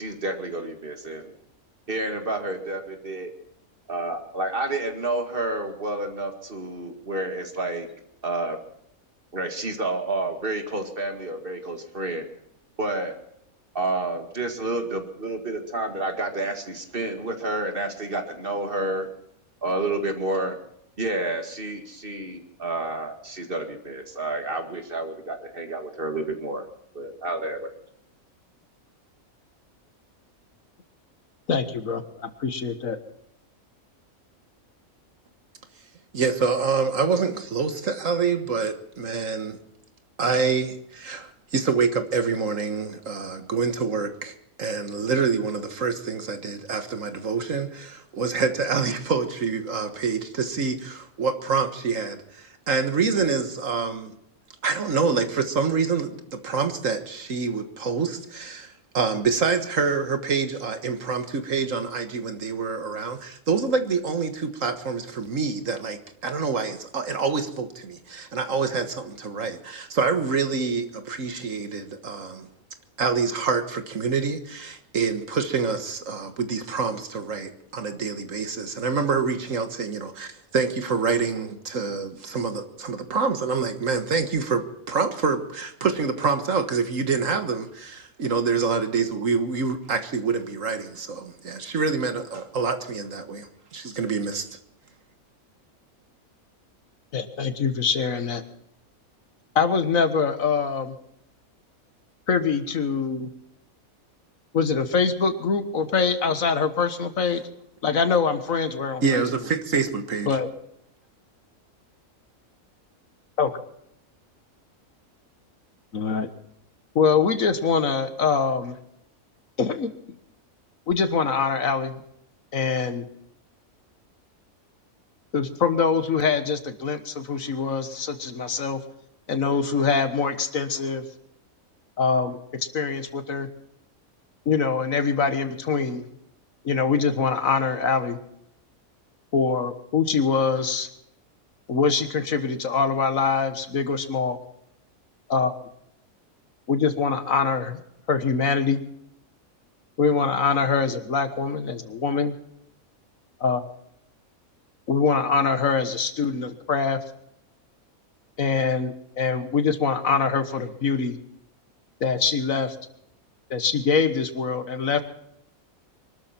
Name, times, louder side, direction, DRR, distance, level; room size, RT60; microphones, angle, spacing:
voice 1, 0.0-1.3 1.9-3.3 3.9-7.9 8.2-8.6 9.3-12.2 12.8-13.2 13.7-19.1 19.6-20.6 21.0-26.7 26.9-27.7, right 2 dB, 40° right, 5 dB, 2.3 m, -29 dB
voice 2, 31.5-33.0 97.1-98.4 99.6-101.0 102.3-103.3 104.5-107.4 107.8-109.3 110.3-110.5 113.4-113.5 115.9-116.3 117.0-118.7 119.6-119.9 120.9-121.9 122.5-123.0 125.3-128.8 129.3-131.0 132.0-132.4 132.7-133.5 134.5-136.1 136.6-138.2 139.3-140.9 141.7-144.4 145.3-145.6 146.7-147.8 148.1-148.8 150.0-152.3 153.4-153.7 154.9-157.0 158.4-161.2 162.0-162.8 163.5-165.0, left 5 dB, 70° left, 10 dB, 1.8 m, -24 dB
voice 3, 36.1-39.6 40.2-54.1 54.6-72.5 73.0-94.6 109.0-110.3, right 5 dB, 65° right, 8 dB, 1.8 m, -26 dB
24.0 x 13.0 x 4.4 m, 0.73 s
omnidirectional pair, 1.5 m